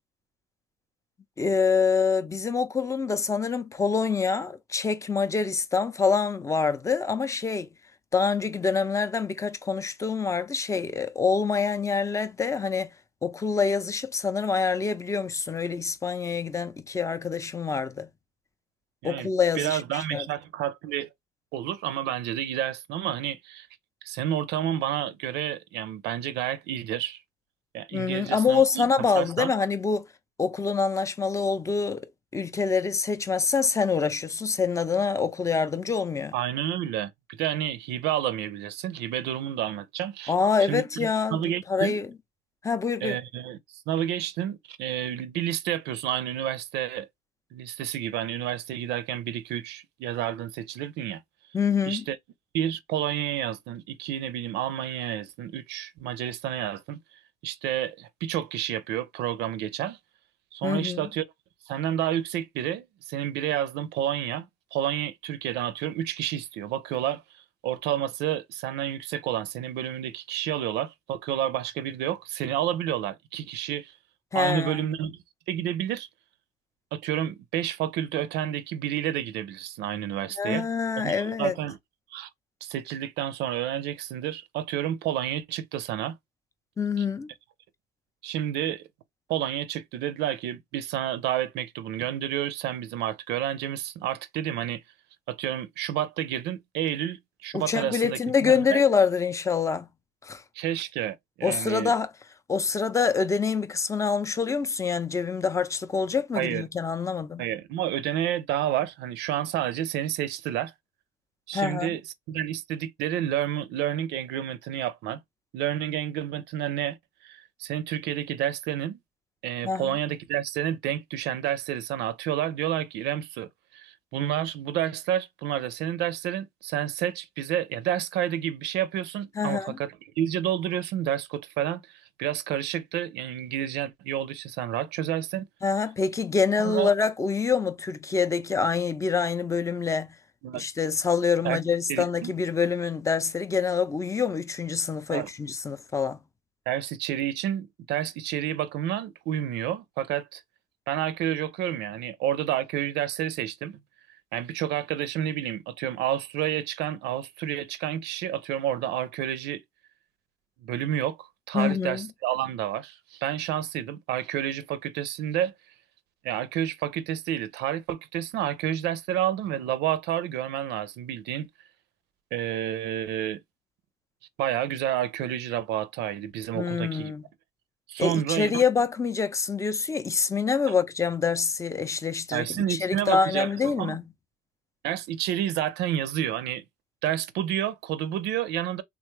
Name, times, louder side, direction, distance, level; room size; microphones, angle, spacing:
voice 1, 1.4-7.7 8.1-12.9 13.2-18.1 19.0-20.2 27.9-30.1 30.4-36.3 40.3-42.1 42.6-43.2 51.5-52.0 60.6-61.1 74.3-74.8 80.4-81.6 86.8-87.3 97.5-99.9 100.2-100.4 101.4-102.1 102.5-107.5 111.5-111.9 119.6-120.0 129.4-129.8 135.6-140.1 140.5-146.2 161.5-162.1 176.5-177.2 178.0-184.0, left 5 dB, 20° left, 0.4 m, -26 dB
voice 2, 19.6-21.1 21.5-23.7 24.0-27.2 27.7-28.9 29.1-29.5 36.3-40.3 40.6-42.0 43.0-47.1 47.5-51.2 51.8-52.2 52.5-57.0 57.4-60.0 60.5-61.2 61.7-64.5 64.7-67.2 67.6-73.9 74.3-76.1 76.9-80.7 81.0-81.8 82.1-82.3 82.6-86.2 88.2-88.9 89.3-94.8 95.3-98.8 100.6-101.9 106.4-106.7 107.4-110.7 111.5-112.0 112.3-115.2 115.5-117.0 117.2-119.0 119.4-135.5 136.6-136.9 140.4-140.6 141.4-141.6 141.9-142.3 145.1-145.3 146.7-150.4 150.9-153.8 154.3-159.6 160.6-165.5 166.2-171.5 172.3-173.4 174.4-177.1 177.9-178.6 182.3-184.0 184.8-186.6 187.0-188.8, right 11 dB, 85° right, 0.5 m, -30 dB
3.5 x 2.2 x 3.0 m
cardioid pair, 110°, 17 cm